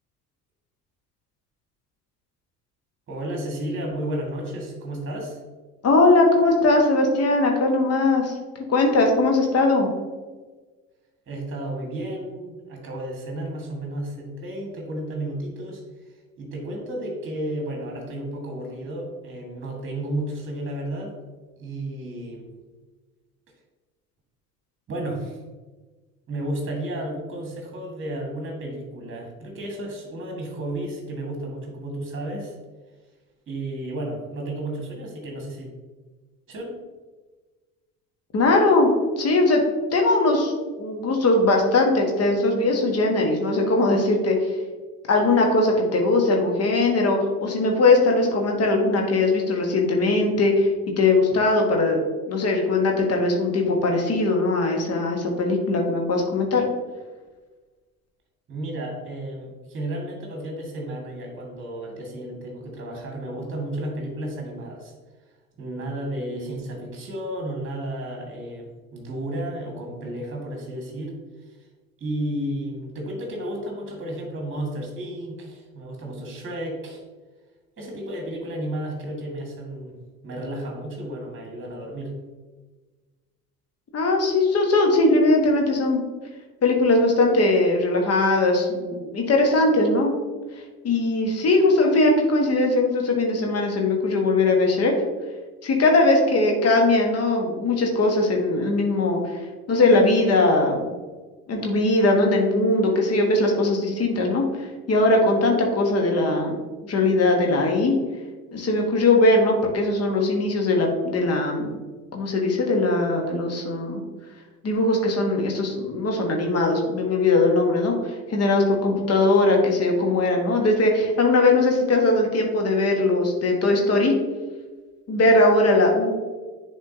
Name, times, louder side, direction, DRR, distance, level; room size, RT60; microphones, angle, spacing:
voice 1, 3.1-5.4 11.3-15.8 16.4-21.2 21.6-22.5 24.9-25.4 26.3-32.6 33.5-35.7 36.5-36.8 58.5-64.9 65.6-71.2 72.0-77.0 77.8-80.0 80.2-82.1, right 1 dB, 25° right, 1 dB, 1.7 m, -32 dB
voice 2, 5.8-8.3 8.7-9.9 38.3-39.6 39.9-40.5 40.8-44.3 45.1-50.7 51.0-52.0 52.3-56.6 83.9-86.0 86.6-90.1 90.8-94.9 95.6-99.2 99.7-100.9 101.5-104.4 104.9-107.9 108.5-111.8 112.1-114.0 114.6-124.1 125.1-126.1, left 2 dB, 35° left, 1 dB, 1.5 m, -20 dB
10.0 x 3.6 x 2.7 m, 1.3 s
figure-of-eight pair, 60°, 44 cm